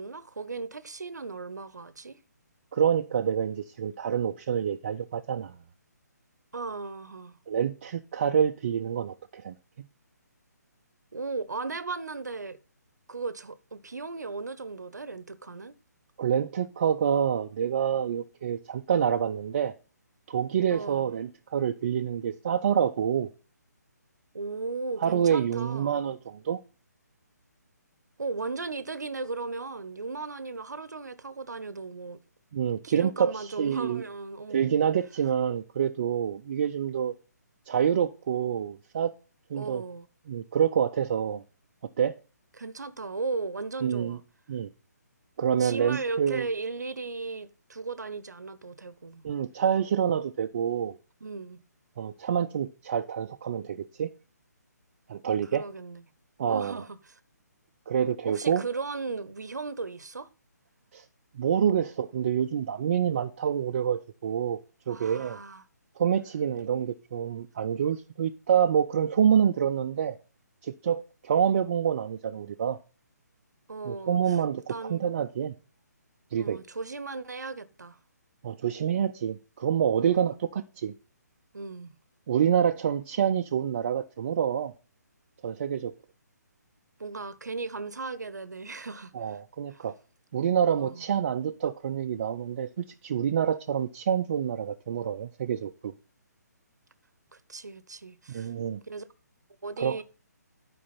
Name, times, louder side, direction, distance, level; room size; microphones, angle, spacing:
voice 1, 0.0-2.2 6.5-7.4 11.1-12.6 13.1-15.7 20.7-21.1 24.3-26.0 28.2-32.2 32.8-34.8 39.5-40.1 42.6-44.2 45.6-49.2 51.2-51.6 55.4-56.0 56.5-57.2 58.3-60.3 64.9-65.6 66.7-66.9 73.7-74.4 74.7-75.0 76.4-78.0 80.0-80.3 81.5-81.9 87.0-89.4 89.7-89.8 90.7-91.0 97.3-98.5 98.9-99.1 99.6-100.0, right 3 dB, 70° right, 0.7 m, -36 dB
voice 2, 2.7-5.6 7.5-9.9 16.2-19.7 20.3-23.3 25.0-26.6 32.5-34.0 34.5-37.1 37.7-39.1 39.5-39.8 40.3-41.4 42.0-42.2 43.8-44.2 44.5-44.7 45.4-46.5 49.2-51.0 52.0-54.1 55.1-55.7 56.4-56.8 57.9-58.6 60.9-61.0 61.3-64.6 64.9-65.4 66.0-70.2 70.6-72.8 73.8-75.5 76.3-76.6 78.4-80.9 82.3-84.7 85.4-85.9 89.1-89.9 90.3-95.9 98.3-98.8 99.8-100.0, right 8 dB, 35° right, 0.4 m, -27 dB
11.0 x 4.6 x 4.2 m
figure-of-eight pair, 140°, 10 cm